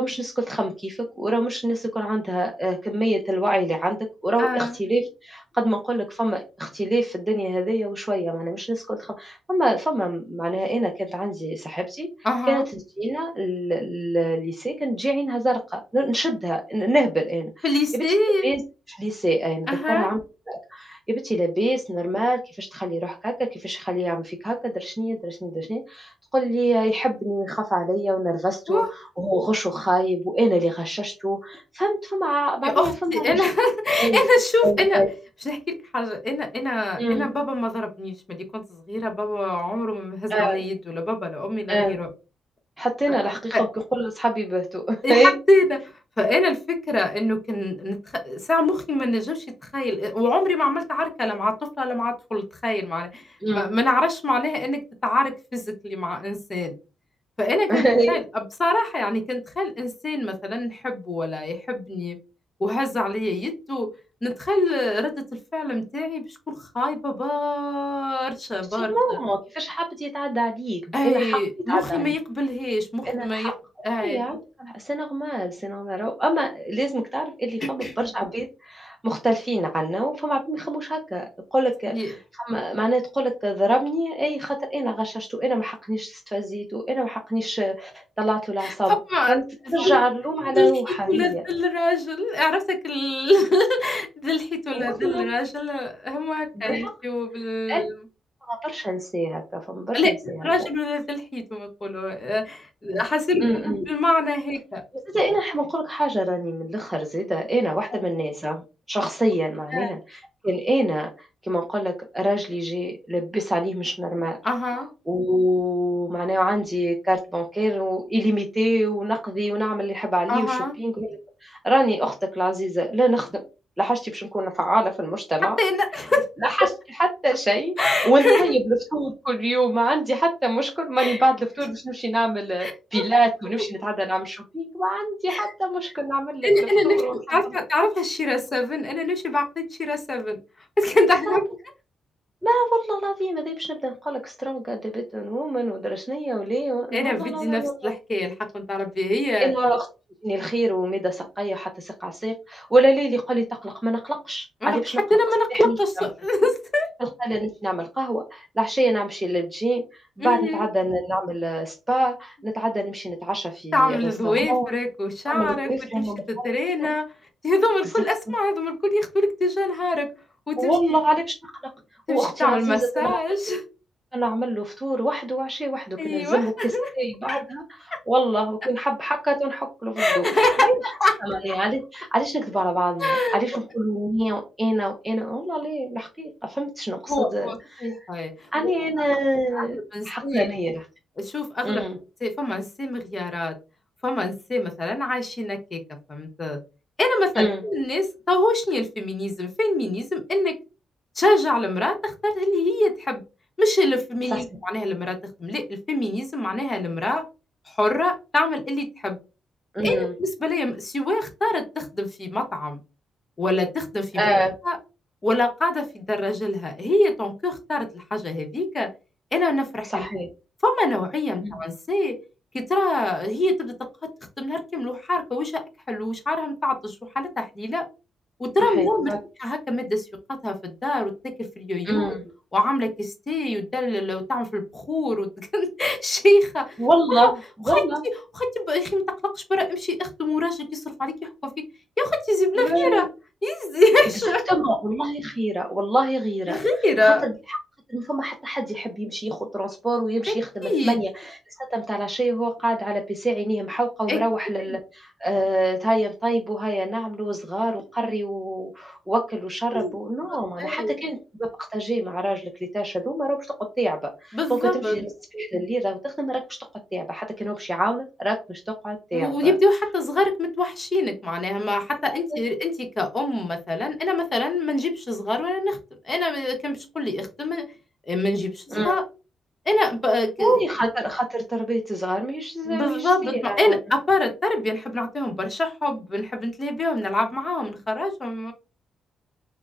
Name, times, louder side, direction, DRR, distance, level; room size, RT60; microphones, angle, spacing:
voice 1, 0.0-12.1 12.5-17.6 17.9-18.0 18.4-18.6 18.9-20.2 20.5-33.5 34.0-34.2 34.6-35.1 37.0-37.3 40.3-40.6 41.7-42.0 42.8-45.3 53.4-53.7 57.7-58.2 68.8-71.4 71.7-72.1 73.0-81.3 81.5-88.9 89.3-89.4 89.7-91.4 94.7-95.3 96.6-96.9 97.7-97.8 98.4-100.7 102.9-103.0 103.4-103.8 105.1-114.4 114.7-123.4 123.8-125.6 126.0-126.1 126.4-127.7 128.0-136.5 136.8-137.2 141.3-141.4 142.4-147.9 149.4-149.9 150.2-154.9 155.5-156.1 157.0-159.8 160.2-164.7 165.3-166.5 166.8-166.9 170.6-171.7 172.1-173.6 174.1-180.3 180.6-180.7 181.2-187.9 188.5-189.8 190.0-190.8 191.6-192.0 197.4-197.6 204.3-204.4 209.7-210.1 214.1-214.5 219.9-220.3 221.4-221.5 228.6-229.2 231.8-232.2 236.8-237.3 237.7-238.0 242.6-243.0 244.5-246.6 247.0-247.6 247.9-266.4 266.9-269.5 272.1-272.4 278.7-279.0 280.4-283.8, right 1 dB, 10° right, 2 dB, 0.5 m, -25 dB
voice 2, 4.4-4.8 12.2-12.6 17.6-18.5 19.7-20.1 28.7-28.9 32.6-35.0 35.5-35.6 35.9-42.1 43.5-43.6 45.0-45.8 46.2-48.0 48.2-49.4 49.7-53.2 53.5-56.7 57.4-62.1 62.6-63.9 64.2-65.1 65.5-68.9 70.9-73.5 73.8-74.2 77.6-78.1 81.9-82.1 88.6-88.7 89.1-89.3 89.8-90.0 90.5-90.7 91.1-97.9 99.9-100.1 100.4-103.5 103.9-104.8 109.7-109.9 114.4-114.9 120.3-120.7 125.6-126.3 127.8-128.4 131.0-131.2 132.6-133.0 135.3-135.5 136.4-140.4 140.8-141.4 146.9-149.5 154.6-154.8 155.1-155.7 156.2-156.9 160.2-160.6 163.7-167.1 167.4-170.1 170.5-170.7 172.1-173.6 176.0-176.9 177.3-177.4 177.9-178.0 180.0-181.2 183.0-183.4 187.1-188.5 189.5-189.6 189.9-190.5 191.2-191.8 192.2-193.5 194.0-195.8 196.1-196.6 197.0-200.5 201.2-203.2 203.6-207.2 207.7-209.2 209.8-212.8 213.4-214.1 214.6-214.8 215.2-218.9 219.3-220.0 220.6-222.2 222.5-223.7 224.4-225.6 225.9-227.8 228.4-229.1 229.4-231.1 231.6-232.2 232.5-236.8 237.1-237.3 237.7-237.8 238.3-241.5 242.0-243.1 243.4-244.4 246.5-247.2 250.3-250.4 250.6-251.0 254.1-254.2 259.7-259.9 260.6-260.9 264.3-265.0 269.1-275.8 276.1-277.6 278.0-279.0 279.7-280.6 282.7-288.5, left 2 dB, 25° left, 4 dB, 0.9 m, -24 dB
6.2 x 2.1 x 2.4 m, 0.30 s
cardioid pair, 140°, 0 cm